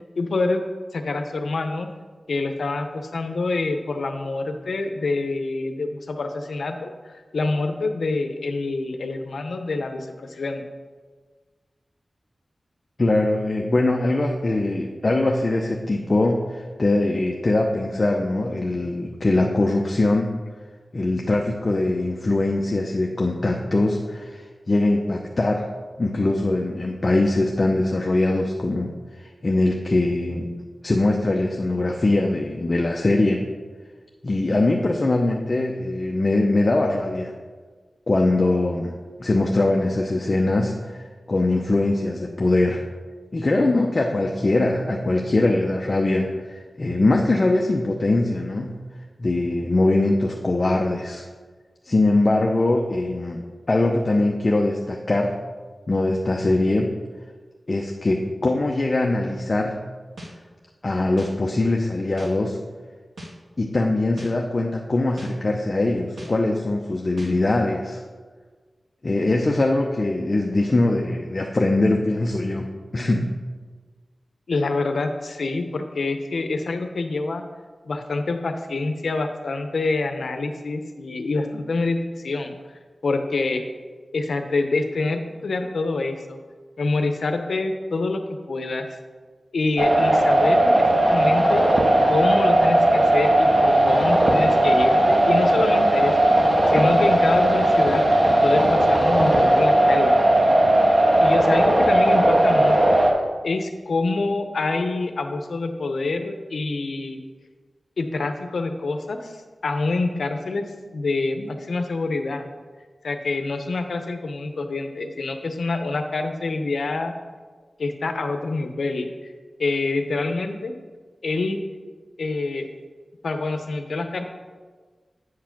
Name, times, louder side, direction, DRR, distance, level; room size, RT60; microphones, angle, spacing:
voice 1, 0.2-0.6 0.9-1.9 2.3-10.6 74.5-77.4 77.8-82.6 83.0-83.6 84.1-86.4 86.8-88.2 88.5-89.0 89.5-91.6 92.1-96.3 96.7-100.3 101.2-103.0 103.4-107.2 108.0-109.4 109.6-112.5 113.0-117.1 117.8-119.1 119.6-120.7 121.2-121.6 122.2-122.7 123.2-124.2, left 3 dB, 85° left, 6 dB, 0.7 m, -26 dB
voice 2, 13.0-20.3 20.9-25.7 26.0-28.9 29.4-30.5 30.8-33.4 34.2-37.3 38.1-42.8 43.3-48.7 49.2-51.2 51.9-55.4 55.9-56.9 57.7-59.8 60.8-62.6 63.6-68.0 69.0-73.3, left 2 dB, 45° left, 1 dB, 0.7 m, -22 dB
sound 1, 60.2-60.3 61.2-61.3 62.2-62.3 63.2-63.3 64.2-64.3 65.2-65.3 66.2-66.3 67.2-67.3, equal, 70° right, 1.7 m, -38 dB
sound 2, 89.8-103.1, right 1 dB, 55° right, 1.4 m, -17 dB
8.4 x 4.8 x 5.9 m, 1.4 s
wide cardioid pair, 65°, 0 cm